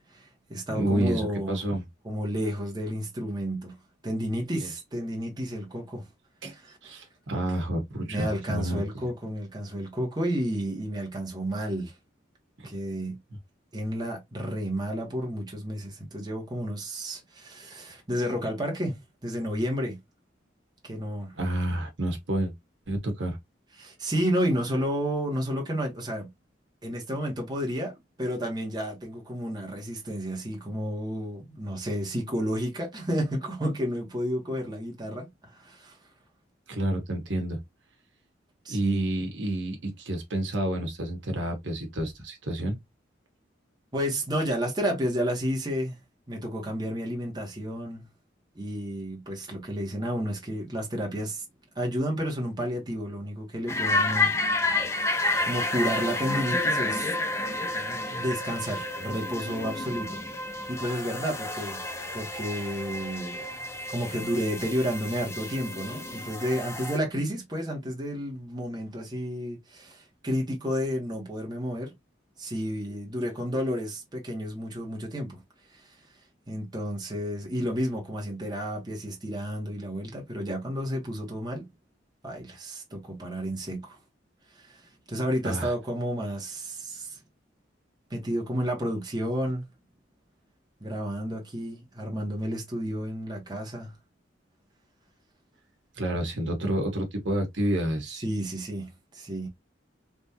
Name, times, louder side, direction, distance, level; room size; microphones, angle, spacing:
voice 1, 0.1-1.6 2.0-3.7 4.0-6.1 6.5-6.9 8.1-11.9 12.6-13.2 13.7-20.0 20.8-21.3 23.8-26.3 26.8-36.0 38.6-39.0 43.9-46.0 46.3-48.0 48.5-51.4 51.7-54.9 55.4-57.1 57.7-60.2 60.7-61.8 62.1-63.4 63.9-71.9 72.4-75.4 75.7-75.9 76.5-81.7 82.2-84.0 84.5-87.2 88.1-89.6 90.8-93.9 98.1-99.5, equal, 20° right, 1.1 m, -31 dB
voice 2, 0.7-1.8 4.5-4.7 6.4-6.5 6.8-8.8 12.6-12.7 21.3-22.5 22.9-23.4 36.7-37.6 38.7-42.8 85.4-85.7 96.0-98.2, right 1 dB, 75° right, 1.2 m, -29 dB
sound 1, 53.7-67.0, left 2 dB, 15° left, 0.6 m, -30 dB
3.5 x 2.6 x 2.7 m
head